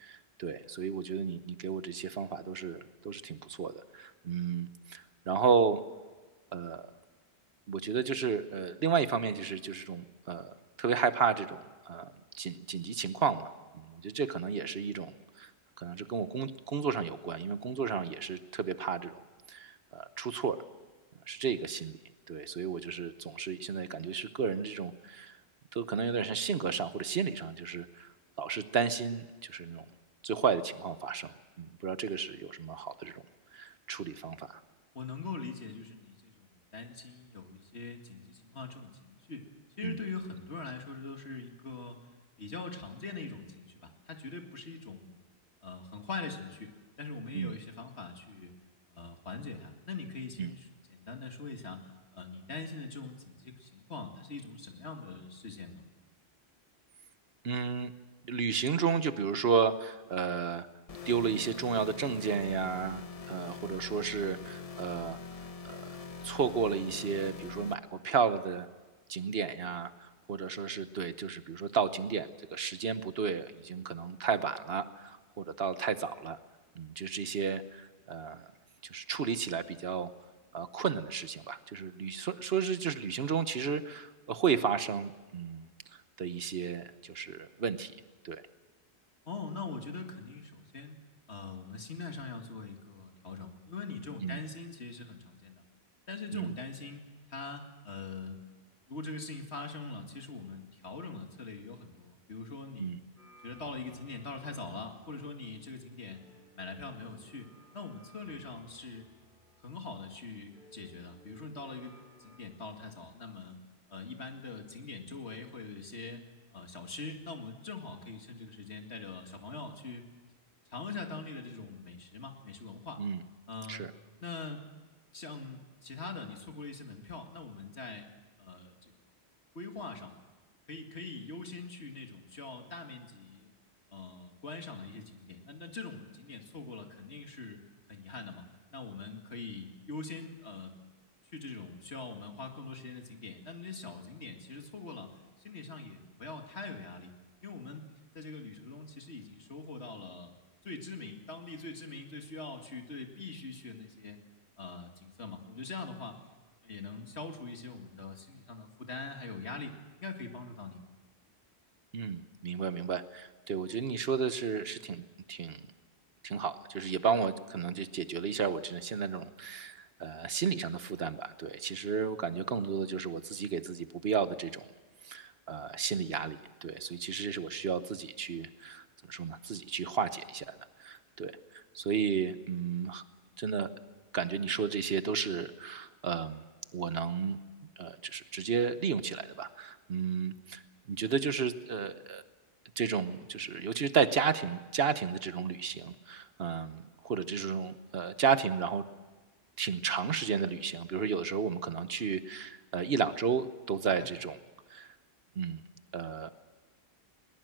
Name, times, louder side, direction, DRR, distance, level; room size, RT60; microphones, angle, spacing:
voice 1, 0.0-5.8 6.5-6.9 7.7-10.5 10.8-15.5 15.8-19.2 19.5-20.6 21.3-22.0 22.3-25.4 25.7-28.1 28.4-29.8 30.2-33.2 33.5-34.6 39.8-40.0 47.3-47.6 50.4-50.5 57.4-57.9 58.2-60.7 61.0-65.2 65.7-65.8 66.2-68.7 69.1-69.9 70.3-76.4 76.7-78.4 78.8-80.1 80.5-85.7 86.2-87.9 88.2-88.4 94.2-94.4 96.3-96.5 102.8-103.0 123.0-123.2 123.7-123.9 161.9-165.0 165.3-165.6 166.2-174.7 175.0-183.0 183.4-183.7 184.1-186.4 186.7-187.4 187.8-190.6 190.9-192.2 192.8-198.8 199.6-204.4 204.7-204.9 205.4-205.6 205.9-206.3, right 6 dB, 65° right, 12 dB, 1.2 m, -33 dB
voice 2, 34.9-39.4 39.8-42.0 42.4-45.1 45.6-46.7 47.0-48.5 48.9-55.8 89.2-91.0 91.3-95.6 96.1-98.4 98.9-103.0 103.4-106.2 106.5-107.5 107.7-109.0 109.6-113.6 113.9-116.2 116.5-120.0 120.7-123.0 123.5-123.8 124.2-124.6 125.1-128.1 128.4-128.9 129.5-130.1 130.7-133.5 133.9-137.6 137.9-138.4 138.7-140.7 141.3-145.1 145.4-147.1 147.4-147.8 148.1-150.3 150.6-154.2 154.6-156.2 156.6-159.7 160.0-160.8 204.0-204.1, left 4 dB, 85° left, 4 dB, 2.5 m, -43 dB
sound 1, 60.9-67.7, left 4 dB, 40° left, 0.8 m, -44 dB
sound 2, 103.2-112.4, right 1 dB, 50° right, 7.7 m, -60 dB
20.5 x 20.0 x 7.7 m, 1.3 s
omnidirectional pair, 1.1 m